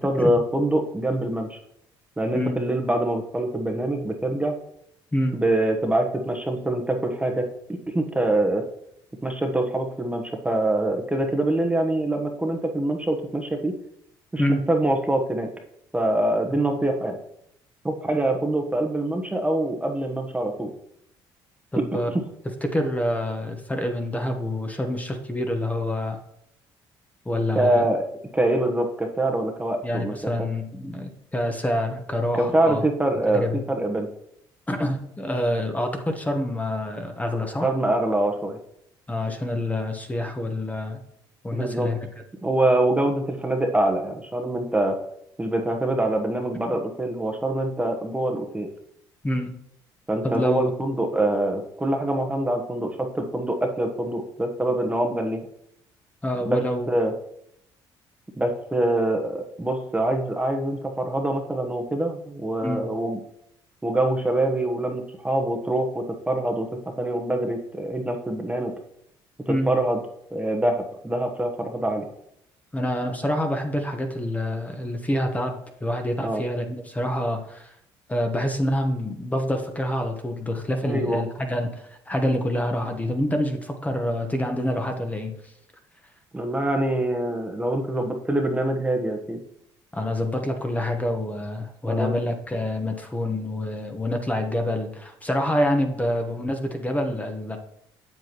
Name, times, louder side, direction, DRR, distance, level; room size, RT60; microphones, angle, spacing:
voice 1, 0.0-1.6 2.2-4.5 5.3-8.7 9.2-13.7 14.3-15.5 15.9-17.2 17.8-20.7 21.7-21.8 27.5-28.0 28.3-30.5 32.3-34.1 37.6-38.6 41.5-41.9 42.4-45.0 45.4-48.7 50.1-55.5 56.4-56.6 56.9-57.1 58.4-63.2 63.8-68.7 69.5-70.0 70.3-72.1 76.2-76.4 80.8-81.2 86.3-89.4 91.9-92.1, right 1 dB, 15° right, 3 dB, 1.1 m, -24 dB
voice 2, 21.7-22.1 22.6-26.2 27.2-27.8 29.8-32.8 33.3-33.6 34.7-37.7 39.1-41.0 41.4-42.0 49.2-49.5 50.2-50.7 56.2-56.9 62.6-62.8 69.5-69.7 72.7-77.7 78.1-85.4 89.9-97.6, left 1 dB, 15° left, 4 dB, 1.1 m, -27 dB
7.7 x 7.6 x 3.0 m, 0.74 s
supercardioid pair, 65°, 10 cm